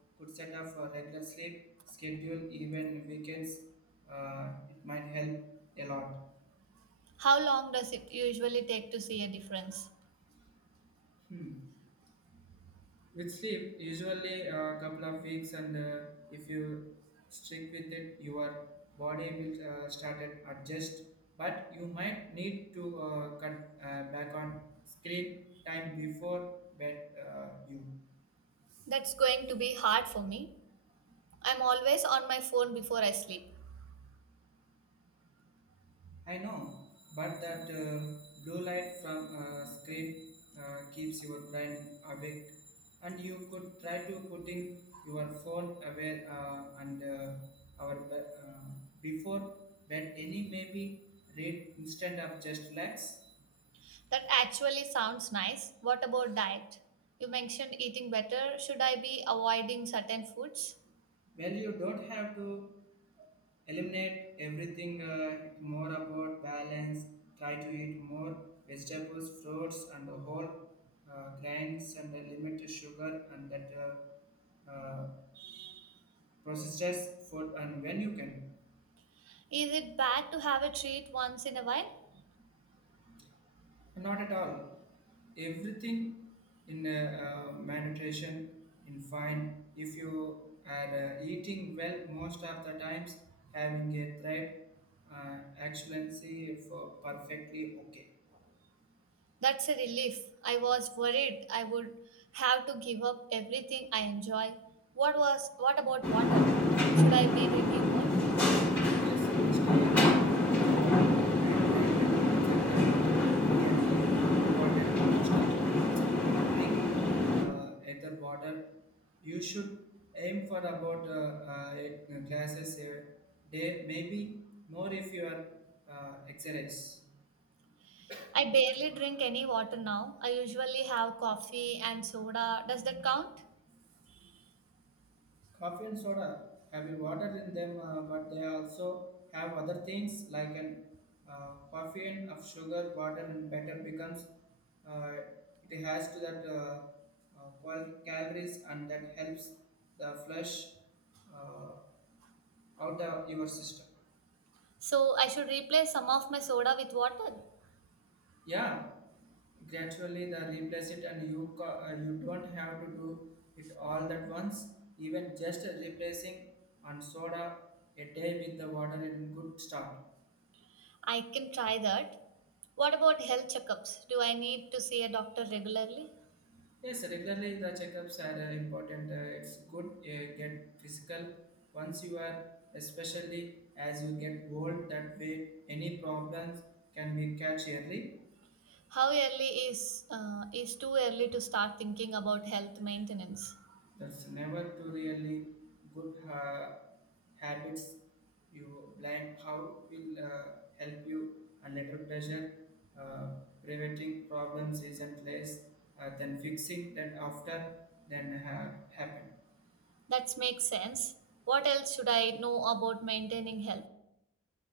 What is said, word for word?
good set of uh, regular sleep schedule, even weekends, uh, it might help a lot. How long does it usually take to see a difference? Hmm. With sleep, usually a couple of weeks, and uh, if you stick with it, your body will uh, start to adjust. But you might need to uh, cut uh, back on screen time before bed. Uh, you. That's going to be hard for me. I'm always on my phone before I sleep. I know, but that uh, blue light from uh, screen uh, keeps your brain awake, and you could try to putting your phone away uh, and uh, our be- uh, before bed. Any maybe read instead of just relax. That actually sounds nice. What about diet? You mentioned eating better. Should I be avoiding certain foods? Well, you don't have to eliminate everything. Uh, more about balance. Try to eat more vegetables, fruits, and whole uh, grains, and limit sugar and that. Uh, uh, processed food and when you can. Is it bad to have a treat once in a while? Not at all. Everything in uh, uh, malnutrition in fine. If you are uh, eating well most of the times, having a thread uh, excellency for perfectly okay. That's a relief. I was worried I would have to give up everything I enjoy. What was what about water? Should I be drinking more? Yes, stay uh, either water. You should aim for about uh, uh, eight glasses a day, maybe more if you are uh, exercise. I barely drink any water now. I usually have coffee and soda. Does that count? Coffee and soda have been water in them, uh, but they also have other things like an uh, caffeine of sugar, water, and better becomes. Uh, it has to that uh, uh, cal- calories, and that helps the flush uh, out of your system. So I should replace some of my soda with water. Yeah, gradually the replace it, and you co- uh, you don't have to do it all at once. Even just replacing on soda a day with the water is a good start. I can try that. What about health checkups? Do I need to see a doctor regularly? Yes, regularly the checkups are uh, important. Uh, it's good uh, get physical once you are, especially as you get old. That way, any problems can be catch early. How early is uh, is too early to start thinking about health maintenance? That's never to really good uh, habits. You blind how will uh, help you and little pressure. Uh, preventing problems isn't less uh, than fixing that after then ha- happen. That makes sense. What else should I know about maintaining health?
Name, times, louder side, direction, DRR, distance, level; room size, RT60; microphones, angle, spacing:
voice 1, 0.2-1.5 2.0-3.6 4.1-5.4 5.8-6.2 11.3-11.6 13.1-16.0 16.3-16.8 17.3-18.6 18.9-20.9 21.4-24.6 25.0-25.3 25.7-26.5 26.8-27.9 36.3-36.7 37.1-40.2 40.5-42.4 43.0-44.7 45.0-47.5 47.8-49.5 49.9-51.0 51.3-53.1 61.4-62.7 63.7-67.1 67.4-68.4 68.7-70.5 71.1-74.0 74.6-75.1 76.5-78.5 84.0-84.6 85.4-86.1 86.7-88.5 88.8-90.4 90.6-93.1 93.5-94.5 95.1-98.0 109.0-110.1 110.5-111.0 111.4-113.1 113.5-114.0 114.3-116.8 117.3-118.6 119.2-119.7 120.1-123.0 123.5-124.3 124.7-125.4 125.9-127.0 128.1-128.3 135.6-136.4 136.7-139.1 139.3-140.8 141.3-144.2 144.8-145.3 145.7-146.8 147.4-149.5 150.0-150.7 151.3-151.8 152.8-153.8 158.5-158.9 159.6-163.2 163.7-164.6 165.0-166.4 166.8-167.5 168.0-169.9 176.8-180.6 180.8-181.3 181.7-182.4 182.7-183.5 183.8-186.5 187.0-188.1 194.0-195.5 195.9-196.7 197.4-197.9 198.5-200.5 200.8-201.3 201.6-202.4 202.9-205.6 206.0-207.7 208.1-209.3, right 1 dB, 25° right, 2 dB, 0.8 m, -40 dB
voice 2, 7.2-9.9 25.1-25.2 28.9-30.5 31.4-33.4 53.8-56.6 57.2-60.7 75.4-75.9 79.3-81.9 99.4-100.2 100.4-101.9 102.3-104.6 105.0-106.5 107.0-108.1 128.3-133.3 154.8-157.4 171.0-172.1 172.8-176.1 188.9-193.5 210.1-211.1 211.5-213.8, right 7 dB, 75° right, 12 dB, 0.4 m, -32 dB
sound 1, 106.0-117.5, left 2 dB, 5° left, 1.3 m, -27 dB
8.8 x 6.0 x 3.4 m, 0.81 s
head